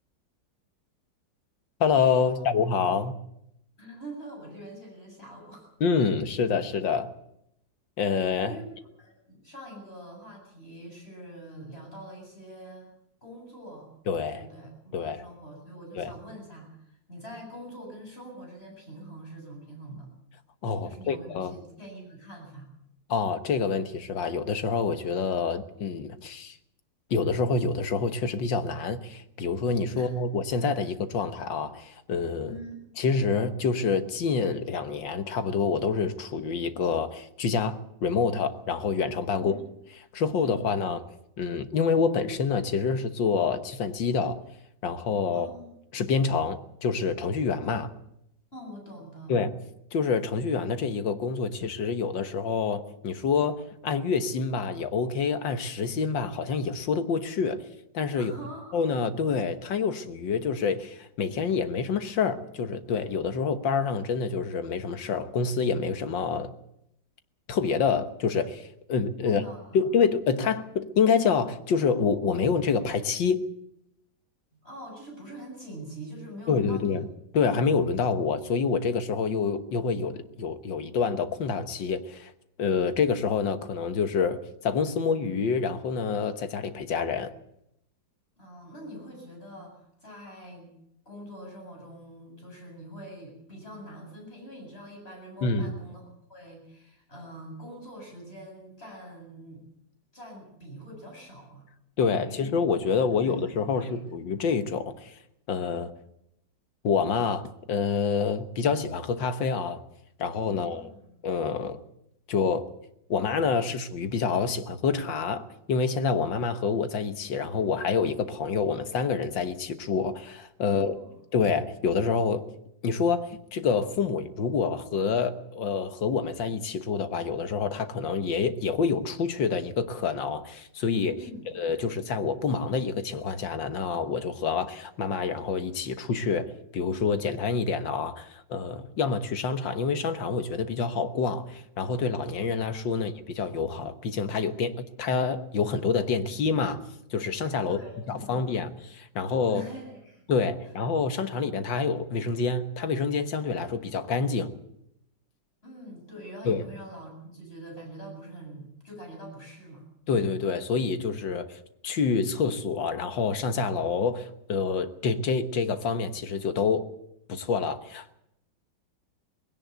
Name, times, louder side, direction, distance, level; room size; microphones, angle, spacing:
voice 1, 1.8-3.1 5.8-7.1 8.0-8.6 14.1-14.5 14.9-15.2 16.0-16.1 20.6-21.5 23.1-26.6 27.1-32.5 33.0-39.6 40.1-41.0 41.4-44.4 44.8-45.5 45.9-47.9 49.3-49.6 49.9-57.6 57.9-58.3 58.7-66.5 67.5-69.4 69.7-73.4 76.5-77.1 77.3-82.3 82.6-87.3 95.4-95.7 102.0-105.2 105.5-105.9 106.8-109.8 110.2-110.9 111.2-111.8 112.3-112.7 113.1-121.0 121.3-122.5 122.8-131.2 131.5-147.8 148.1-149.6 150.3-154.5 156.5-156.7 160.1-161.6 161.8-166.9 167.3-168.2, left 5 dB, 75° left, 2.0 m, -27 dB
voice 2, 3.8-5.7 8.5-8.6 9.0-12.9 13.2-13.9 14.3-20.1 20.8-22.7 29.9-30.1 32.5-32.9 39.4-39.6 40.4-40.8 45.3-45.7 48.5-49.4 58.1-58.9 69.2-69.8 74.5-77.0 88.4-90.7 91.1-99.6 100.1-101.7 102.2-102.5 102.9-104.2 110.5-111.2 120.7-121.2 131.2-131.5 147.6-148.6 149.5-150.2 155.6-159.9, right 1 dB, 30° left, 8.1 m, -44 dB
19.5 x 17.0 x 8.1 m
omnidirectional pair, 2.0 m